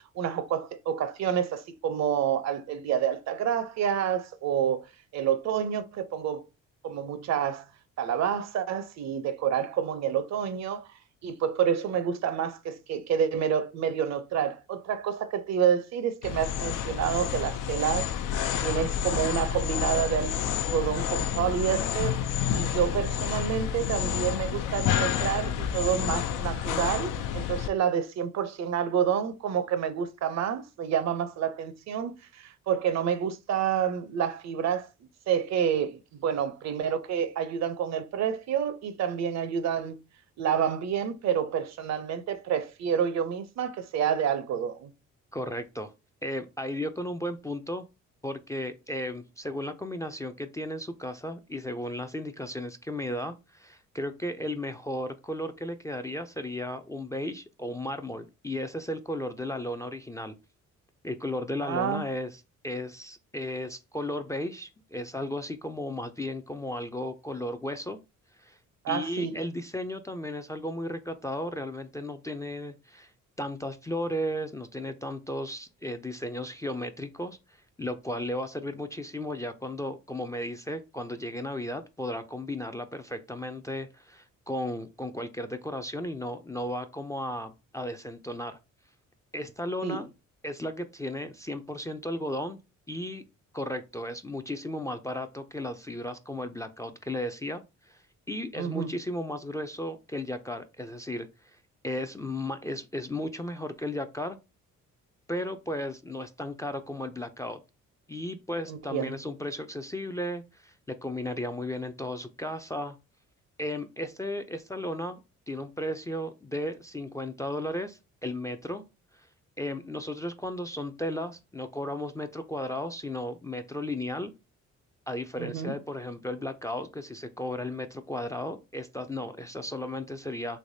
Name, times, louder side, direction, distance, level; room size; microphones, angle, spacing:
voice 1, 0.2-4.8 5.1-6.5 6.8-7.7 8.0-10.9 11.2-18.1 18.6-20.3 20.7-22.2 22.5-34.9 35.3-40.0 40.4-44.9 61.6-62.0 68.8-69.4 89.8-90.0 98.6-98.9 108.7-109.2 125.4-125.8, right 8 dB, 60° right, 0.5 m, -28 dB
sound 1, 16.2-27.7, left 9 dB, 90° left, 0.5 m, -29 dB
voice 2, 45.3-45.9 46.2-47.9 48.2-60.3 61.0-68.0 68.4-68.6 68.9-73.1 73.4-77.4 77.8-88.6 89.3-90.1 90.4-92.6 92.9-93.2 93.5-98.0 98.3-101.3 101.8-104.4 105.3-107.6 108.1-113.0 113.6-115.2 115.5-118.8 119.1-119.3 119.6-124.3 125.1-130.6, left 1 dB, 10° left, 0.3 m, -35 dB
3.2 x 3.1 x 2.6 m
cardioid pair, 90°, 30 cm